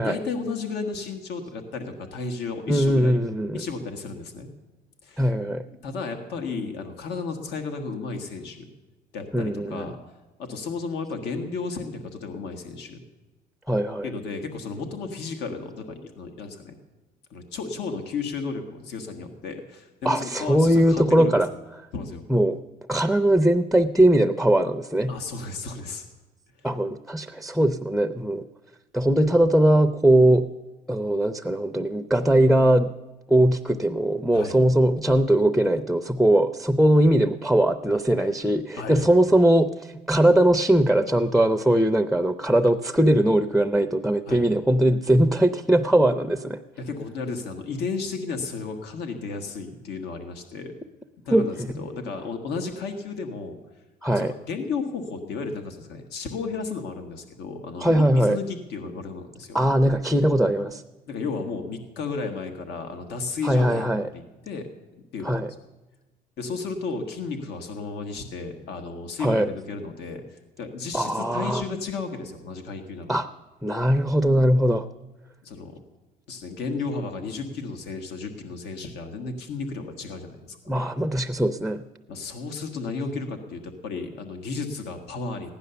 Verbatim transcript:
大体同じぐらいの身長とかやったりとか、体重を一緒ぐらいに絞ったりするんですね。はいはい、ただやっぱりあの体の使い方がうまい選手であったりとか、あとそもそもやっぱ減量戦略がとてもうまい選手はいはい、っていうので、結構その元のフィジカルの例えばあのなんですかね、あの腸腸の吸収能力の強さによって、あそういうところからもう体全体っていう意味でのパワーなんですね。あ、そうですそうです。あ、まあ、確かにそうですもんね。もうで本当にただただこうあのなんですかね、本当にガタイが大きくてももうはいそもそもちゃんと動けないとそこはそこの意味でもパワーって出せないし、ではいそもそも体の芯からちゃんとあのそういうなんかあの体を作れる能力がないとダメっていう意味では本当に全体的なパワーなんですね。いや結構本当にあれですね、あの遺伝子的なそれがかなり出やすいっていうのはありまして、例えばなんですけど、だからお同じ階級でも、そはのい。減量方法っていわゆるなんかそうですかね、脂肪を減らすのもあるんですけど、あのはいはい水は抜い。きっていう言われるものなんですよ。ああ、なんか聞いたことあります。なんか要はもうみっかぐらい前からあの脱水はい状はい態にはなっていってっていうこい。はとなんですよ。い。で、そうすると筋肉はそのままにしてあの水分はい。だけ抜けるので、だから実質体重があ違うわけですよ、同じ階級なのに。あ、あ、なるほどなるほど。そのですね、減量幅がにじゅっキロの選手とじゅっキロの選手じゃ全然筋肉量が違うじゃないですか。まあまあ確かにそうですね。まあ、そうすると何が起きるかっていうと、やっぱりあの技術がパワーに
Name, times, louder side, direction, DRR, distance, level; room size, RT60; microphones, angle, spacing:
voice 1, 0.0-3.2 3.5-4.5 5.0-5.3 5.8-8.7 9.1-10.0 10.4-13.0 14.0-16.8 17.3-21.4 21.9-22.2 25.1-26.0 27.3-27.4 34.3-34.6 38.8-39.1 44.3-44.4 46.8-50.8 51.2-53.6 54.1-59.6 61.1-63.9 64.1-64.7 65.1-65.4 66.4-73.1 75.4-75.7 76.3-80.6 82.1-85.5, left 4 dB, 80° left, 6 dB, 1.6 m, -33 dB
voice 2, 2.7-3.6 5.2-5.6 9.3-9.9 13.7-14.1 20.0-21.5 22.3-22.6 22.9-25.1 26.6-28.4 28.9-30.5 30.9-32.9 33.3-46.6 51.3-51.5 54.0-54.3 57.8-58.4 59.5-60.8 63.4-64.1 65.2-65.5 69.2-69.5 70.9-71.6 73.1-73.3 73.6-74.9 80.7-81.8, right 1 dB, ahead, 9 dB, 0.5 m, -20 dB
15.5 x 10.5 x 6.9 m, 1.2 s
cardioid pair, 110°, 17 cm